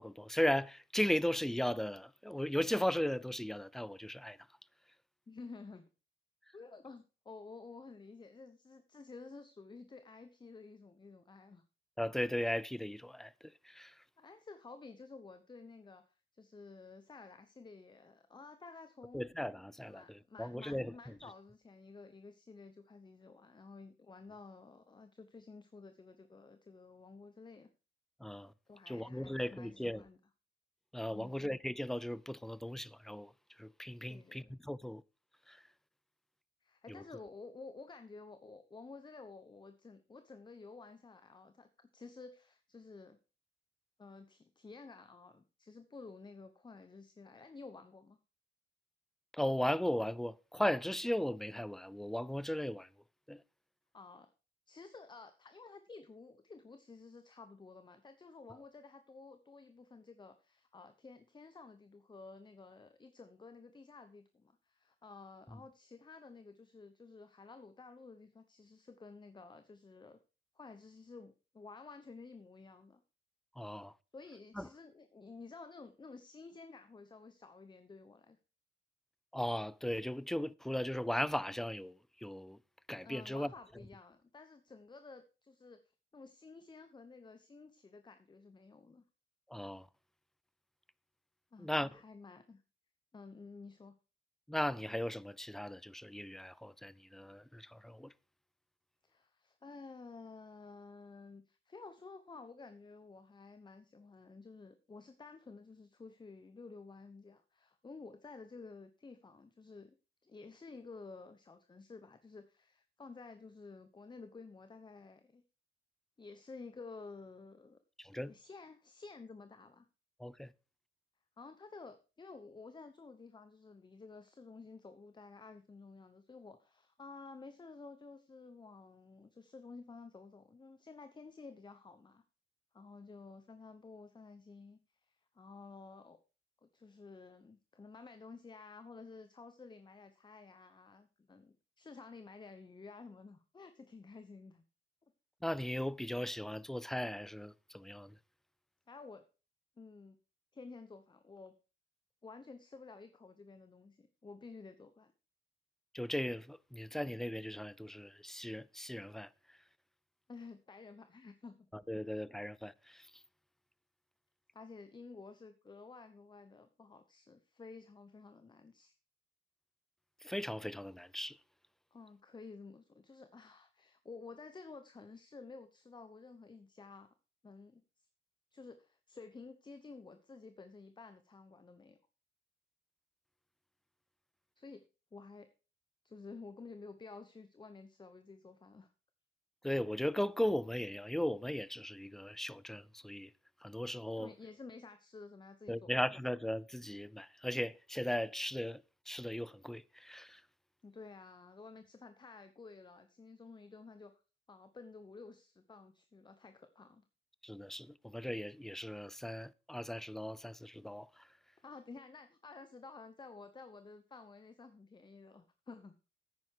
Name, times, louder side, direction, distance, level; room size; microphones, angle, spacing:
voice 1, 0.0-4.4 12.0-13.3 13.6-13.9 19.1-21.1 28.2-28.5 28.9-30.0 30.9-33.3 33.6-35.0 35.5-35.6 36.9-37.0 49.3-52.9 53.3-53.4 73.6-73.9 74.5-74.7 79.3-82.6 82.9-83.5 89.5-89.9 91.6-91.9 94.5-98.1 118.0-118.3 120.2-120.5 145.4-148.1 155.9-159.3 161.9-163.1 170.2-171.4 189.6-193.3 193.6-194.3 195.7-200.4 207.4-211.2, left 1 dB, ahead, 0.4 m, -37 dB
voice 2, 5.3-5.9 6.5-11.6 14.2-19.2 19.9-27.7 28.7-30.2 31.1-31.5 34.1-34.5 36.6-43.2 44.0-48.2 53.9-54.3 54.7-70.2 70.5-73.0 74.1-78.4 83.0-85.8 86.1-89.0 91.5-92.6 93.1-93.9 99.0-110.0 110.2-115.4 116.2-117.8 118.2-119.9 121.4-132.2 132.7-136.2 136.6-144.6 148.9-149.3 149.8-150.2 150.5-151.5 152.2-155.1 160.3-161.7 164.5-168.9 171.9-177.1 177.4-177.8 178.5-182.0 184.6-184.8 185.1-185.5 186.0-188.9 194.1-195.9 200.8-204.1 204.5-207.0 211.6-215.9, left 4 dB, 25° left, 1.0 m, -52 dB
9.4 x 9.4 x 4.7 m
cardioid pair, 90°, 20 cm